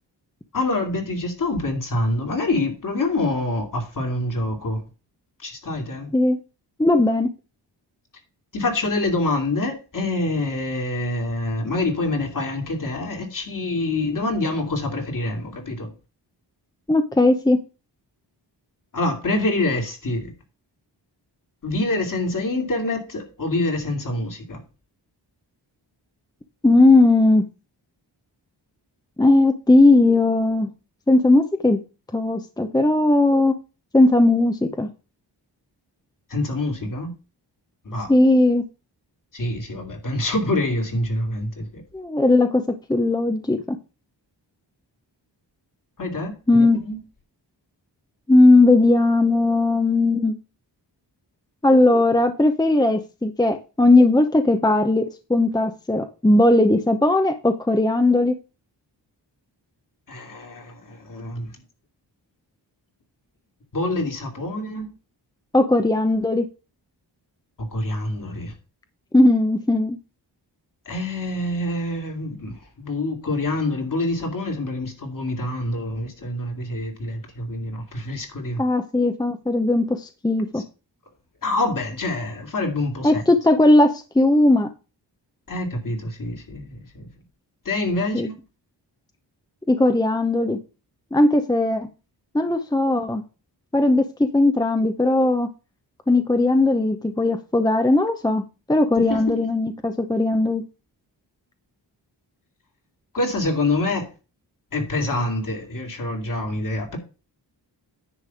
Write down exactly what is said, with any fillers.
Allora, Beatrice, stavo pensando, magari proviamo a fare un gioco. Ci stai te? Sì, va bene. Ti faccio delle domande e magari poi me ne fai anche te e ci domandiamo cosa preferiremmo, capito? Ok, sì. Allora, preferiresti vivere senza internet o vivere senza musica? Mm, eh, oddio. Senza musica è tosta, però senza musica. Senza musica? Ma Sì, sì, sì, vabbè, penso pure io, sinceramente, sì. è la cosa più logica. Fai te? Vediamo. Mm, mm, vediamo. Mm. Allora, preferiresti che ogni volta che parli spuntassero bolle di sapone o coriandoli? Eh, bolle di sapone O coriandoli? o coriandoli? Eh, boh, coriandoli, bolle di sapone sembra che mi sto vomitando, mi sta avendo una crisi epilettica, quindi no, preferisco di no. Ah sì, fa- farebbe un po' schifo. No, vabbè, cioè, farebbe un po' È senso. tutta quella schiuma. Eh, capito, sì, sì, sì, sì, sì. Te invece? Sì, i coriandoli. Anche se, non lo so, farebbe schifo entrambi, però con i coriandoli ti puoi affogare, non lo so, però coriandoli in ogni caso, coriandoli. Questa secondo me è pesante, io ce l'ho già un'idea.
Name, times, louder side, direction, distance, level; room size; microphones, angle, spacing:
voice 1, 0.5-4.8 5.4-6.1 8.5-15.9 18.9-20.3 21.6-24.6 36.3-37.1 37.8-38.1 39.3-41.8 46.0-47.0 60.1-61.6 63.7-64.9 67.6-68.5 70.9-78.6 80.6-80.7 81.4-83.2 85.5-87.1 87.6-88.3 99.1-99.5 103.1-104.1 104.7-107.0, left 2 dB, 50° left, 2.4 m, -26 dB
voice 2, 6.8-7.3 16.9-17.6 26.6-27.4 29.2-30.7 31.1-31.8 32.1-33.6 33.9-34.9 38.1-38.6 41.9-42.6 42.9-43.8 46.5-46.8 48.3-50.3 51.6-58.4 65.5-66.4 69.1-70.0 78.6-80.6 83.0-84.7 88.1-88.3 89.7-90.6 91.1-91.9 92.3-93.2 93.7-95.5 96.1-100.6, left 2 dB, 10° left, 0.7 m, -18 dB
10.0 x 3.4 x 6.9 m
cardioid pair, 80°, 42 cm